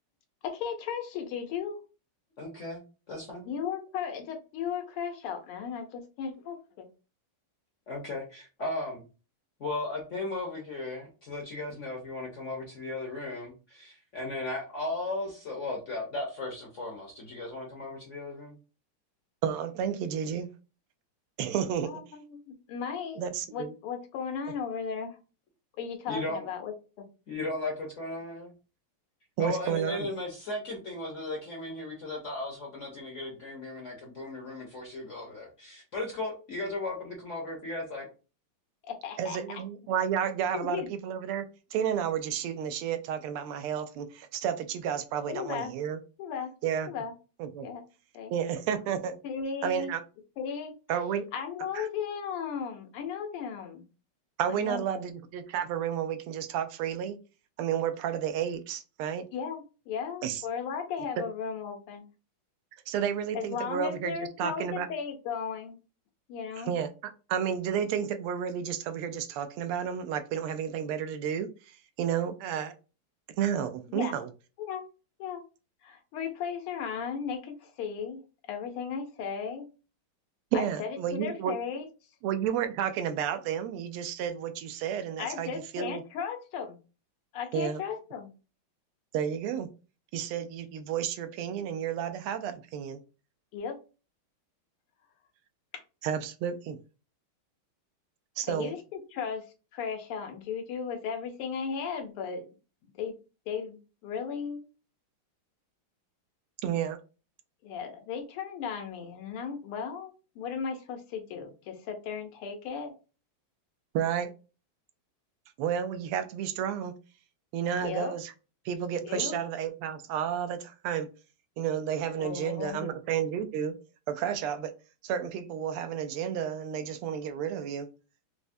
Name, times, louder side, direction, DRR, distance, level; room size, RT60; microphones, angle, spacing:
voice 1, 0.4-1.8 3.5-6.9 21.9-23.2 23.5-25.2 25.8-26.7 27.0-27.1 38.8-39.6 40.5-40.9 45.3-45.7 46.2-46.5 46.9-47.1 47.6-47.8 48.1-48.3 49.2-49.9 50.4-50.7 51.3-53.8 54.5-55.1 59.3-62.1 63.4-65.8 66.3-66.7 73.9-74.1 74.6-74.8 75.2-75.4 75.8-78.2 78.5-79.7 80.5-81.9 85.2-86.8 87.3-88.3 93.5-93.8 95.7-95.8 98.5-99.4 99.7-102.5 103.0-103.2 103.5-104.6 107.6-112.9 117.8-118.1 119.1-119.4 122.2-122.9, left 7 dB, 90° left, 4 dB, 1.7 m, -36 dB
voice 2, 2.4-2.8 3.1-3.5 7.9-9.0 9.6-18.6 26.1-26.4 27.3-28.5 29.4-38.1, left 2 dB, 65° left, -1 dB, 0.7 m, -36 dB
voice 3, 19.4-20.5 21.4-21.9 23.2-23.7 29.4-30.1 39.2-46.0 46.6-46.9 47.4-47.7 48.3-49.2 49.6-50.0 50.9-51.3 51.7-51.9 54.4-57.2 57.6-59.2 60.2-60.4 62.9-64.9 66.6-66.9 67.3-72.7 73.4-74.3 80.5-81.5 82.2-86.0 87.5-87.8 89.1-89.7 90.1-93.0 96.0-96.8 98.4-98.7 106.6-107.0 113.9-114.3 115.6-116.9 117.5-118.3 118.6-121.1 121.6-123.7 124.1-124.7 125.0-127.9, right 8 dB, 85° right, 9 dB, 1.5 m, -31 dB
4.5 x 2.1 x 2.6 m, 0.32 s
omnidirectional pair, 2.4 m